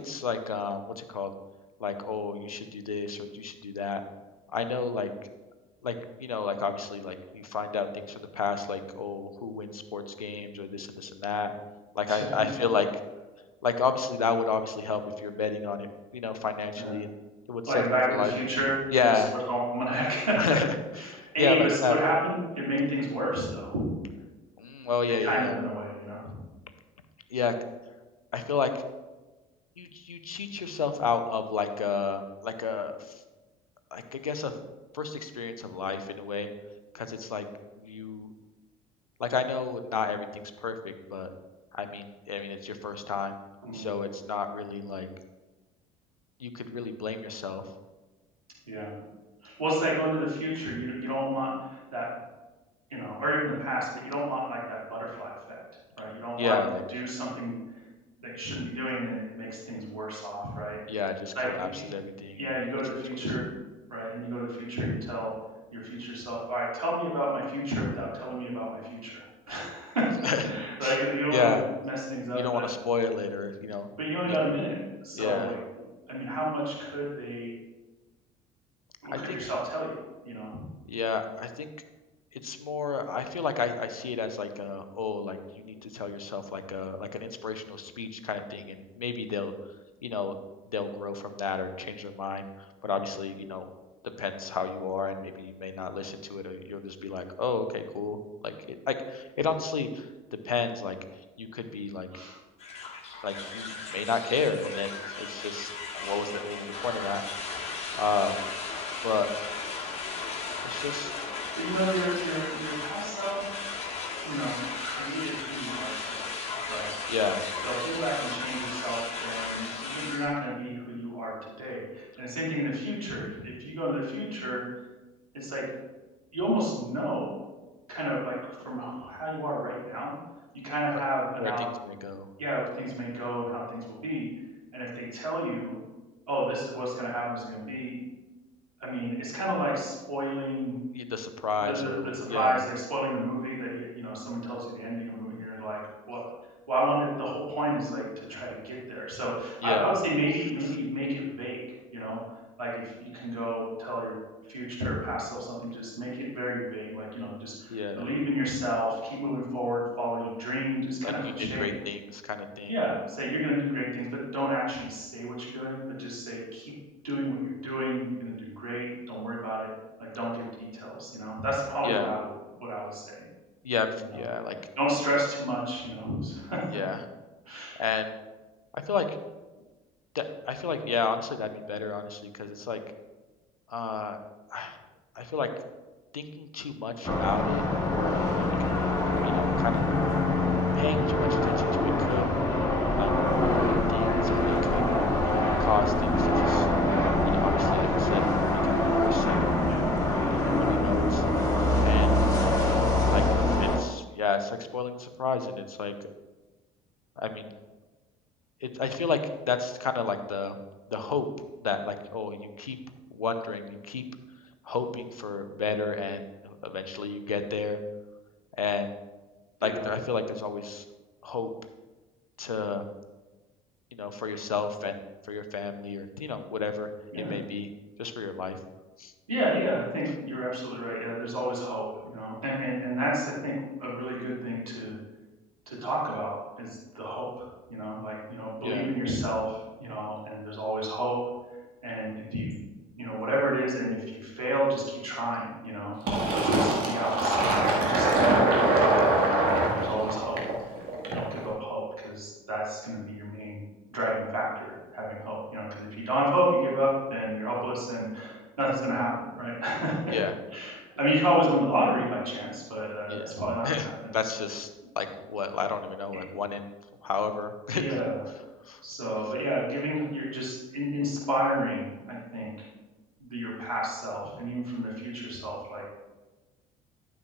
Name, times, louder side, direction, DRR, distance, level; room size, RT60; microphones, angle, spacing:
voice 1, 0.0-1.3 1.8-4.0 4.5-5.1 5.8-5.9 6.2-11.5 11.9-12.9 13.6-17.1 17.5-17.8 18.1-18.3 18.9-19.3 20.4-20.7 21.0-22.0 24.6-25.6 27.3-27.5 28.3-28.7 29.8-33.2 33.9-34.6 34.9-36.5 36.9-37.4 37.8-38.3 39.2-41.3 41.7-43.4 43.7-45.1 46.4-47.7 56.4-56.8 60.9-62.5 70.2-70.5 70.8-71.0 71.3-71.6 72.3-73.9 74.3-74.4 75.2-75.5 79.1-79.4 80.9-81.7 82.3-89.5 90.0-90.4 90.7-93.7 94.2-100.1 100.4-101.0 101.4-102.1 103.2-105.7 106.0-107.2 107.9-108.4 109.0-109.3 110.6-111.1 117.1-117.5 131.4-132.3 140.9-142.6 149.6-149.9 157.7-158.1 161.0-161.1 161.4-162.7 171.8-172.1 173.6-174.6 176.7-177.0 177.8-178.1 178.7-179.2 180.1-182.8 183.7-184.2 184.5-184.8 185.2-185.5 186.1-187.6 187.9-188.5 189.2-189.9 190.7-192.3 192.9-193.1 193.5-194.8 195.6-196.7 197.2-198.2 198.6-199.4 200.3-201.2 201.8-202.2 203.0-203.2 203.6-205.9 207.2-207.5 208.6-210.5 210.9-211.3 211.6-212.8 213.1-214.0 214.6-217.8 218.6-218.9 219.6-220.8 221.2-221.5 222.4-222.8 223.9-227.7 228.0-228.6 229.0-229.1 238.6-238.9 246.6-246.8 260.1-260.3 263.1-263.4 263.6-264.7 265.0-266.7 267.0-267.9 268.6-268.8 269.2-269.3, left 5 dB, 90° left, 10 dB, 0.5 m, -31 dB
voice 2, 17.7-19.2 19.5-20.4 21.0-23.9 25.2-26.3 43.6-43.9 48.7-48.9 49.4-52.2 52.9-55.6 56.0-56.6 56.9-57.5 58.2-60.8 61.3-61.8 62.4-63.4 63.9-65.3 65.7-70.1 70.4-72.7 74.0-75.6 76.1-77.5 79.0-80.0 80.2-80.6 102.1-102.3 111.6-113.7 114.2-116.3 116.7-116.9 117.6-124.6 125.3-125.6 126.3-127.4 127.9-130.2 130.6-131.6 132.4-134.3 134.7-135.8 136.3-137.9 138.8-140.8 141.6-145.8 146.1-146.2 146.7-151.6 151.9-152.2 152.6-154.1 154.5-161.7 162.7-166.7 167.0-169.7 170.0-172.3 172.6-173.2 174.8-176.6 177.5-177.8 194.6-194.9 199.7-199.9 219.6-219.8 227.1-227.4 229.3-234.9 235.7-241.2 241.8-242.5 243.0-248.9 249.5-250.4 251.1-253.6 253.9-260.1 260.5-264.1 267.7-268.2 268.8-272.5 273.2-276.0, equal, 90° right, -5 dB, 2.4 m, -31 dB
sound 1, 102.6-120.3, left 4 dB, 35° left, 1.6 m, -36 dB
sound 2, 187.0-203.8, left 2 dB, 20° left, 2.3 m, -25 dB
Fill (with liquid), 246.1-251.5, right 2 dB, 55° right, 1.9 m, -24 dB
13.0 x 7.2 x 2.4 m, 1.2 s
figure-of-eight pair, 55°, 18 cm